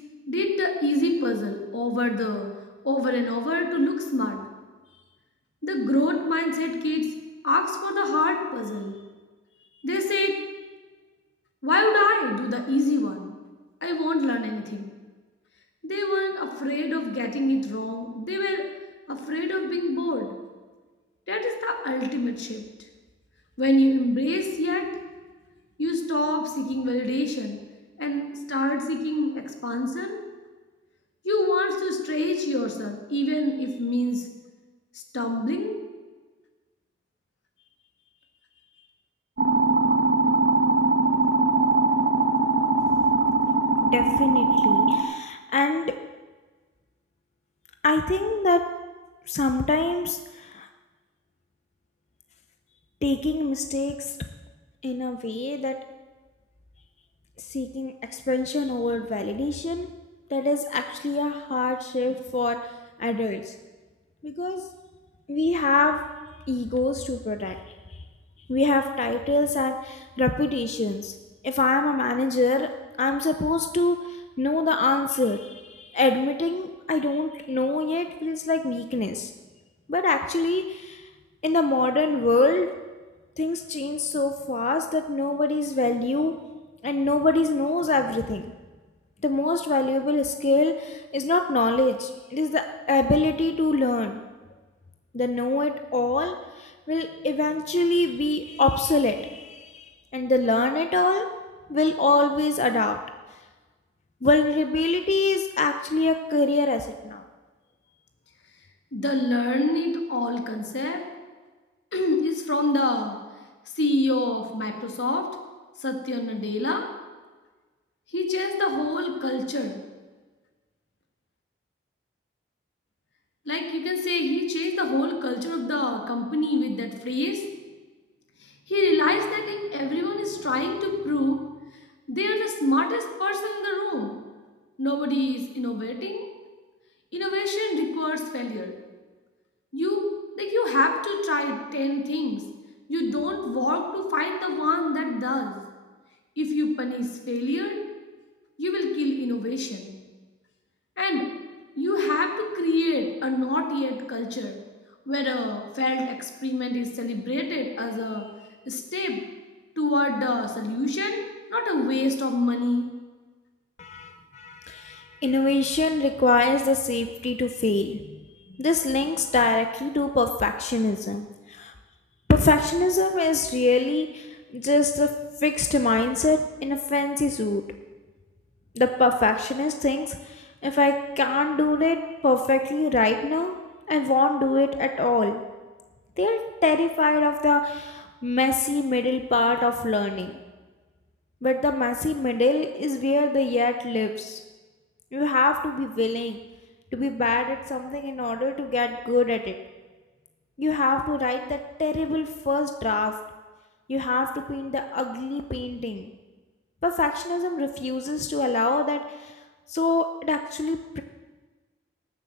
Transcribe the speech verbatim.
did the easy puzzle over the over and over to look smart. The growth mindset kids asked for the hard puzzle. They said, why would I do the easy one? I won't learn anything. They weren't afraid of getting it wrong, they were afraid of being bored. That is the ultimate shift. When you embrace yet, you stop seeking validation and start seeking expansion. You want to stretch yourself, even if means stumbling. Definitely. And I think that sometimes taking mistakes in a way that seeking expansion over validation, that is actually a hard shift for adults, because we have egos to protect, we have titles and reputations. If I am a manager, I'm supposed to know the answer. Admitting I don't know yet feels like weakness, but actually in the modern world things change so fast that nobody's value and nobody knows everything. The most valuable skill is not knowledge, it is the ability to learn. The know it all will eventually be obsolete, and the learn it all will always adapt. Vulnerability is actually a career asset now. The learn it all concept is from the C E O of Microsoft, Satya Nadella. He changed the whole culture. Like you can say, he changed the whole culture of the company with that phrase. He realized that if everyone is trying to prove they are the smartest person in the room, nobody is innovating. Innovation requires failure. You like you have to try ten things. You don't work to find the one that does. If you punish failure, you will kill innovation. And you have to create a not yet culture where a failed experiment is celebrated as a step toward the solution, not a waste of money. Innovation requires the safety to fail. This links directly to perfectionism. Perfectionism is really just a fixed mindset in a fancy suit. The perfectionist thinks, if I can't do it perfectly right now, I won't do it at all. They are terrified of the messy middle part of learning. But the messy middle is where the yet lives. You have to be willing to be bad at something in order to get good at it. You have to write that terrible first draft. You have to paint the ugly painting. Perfectionism refuses to allow that, so it actually pr-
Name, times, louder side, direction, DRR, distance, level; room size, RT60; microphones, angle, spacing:
voice 1, 0.3-2.5 2.8-4.4 5.6-7.1 7.4-8.9 9.8-10.4 11.6-13.4 13.8-14.9 15.8-18.6 19.1-20.3 21.3-22.6 23.6-24.9 25.8-27.6 28.0-30.2 31.2-34.3 34.9-35.8 108.9-111.0 111.9-113.2 113.8-115.3 115.8-116.9 118.1-119.8 123.5-127.4 128.7-131.4 132.1-134.2 134.8-136.3 137.1-138.8 139.7-140.0 140.3-142.4 142.9-145.6 146.4-147.8 148.6-150.0 151.0-151.2 151.8-154.6 155.1-159.2 159.8-162.9, left 2 dB, 85° left, 5 dB, 2.0 m, -26 dB
sound 1, 39.4-45.0, right 3 dB, 55° right, 1.2 m, -20 dB
voice 2, 43.8-45.9 47.8-48.6 49.3-50.7 53.0-54.2 54.8-55.8 57.5-59.9 60.3-62.6 63.0-63.5 64.2-64.6 65.3-66.0 66.5-67.6 68.5-71.1 71.4-72.7 73.0-79.3 79.9-81.0 81.4-82.7 83.4-86.3 86.8-88.5 89.2-94.2 95.1-99.8 100.1-101.3 101.7-103.0 104.2-107.2 163.8-168.0 168.6-171.7 172.3-175.1 175.4-177.6 178.8-182.0 182.2-183.6 183.9-185.4 186.2-190.4 191.4-194.4 195.1-196.4 196.9-199.5 200.6-203.1 203.9-206.1 206.8-209.3 209.7-211.0, left 3 dB, 40° left, 8 dB, 0.6 m, -24 dB
18.5 x 7.5 x 7.2 m, 1.3 s
head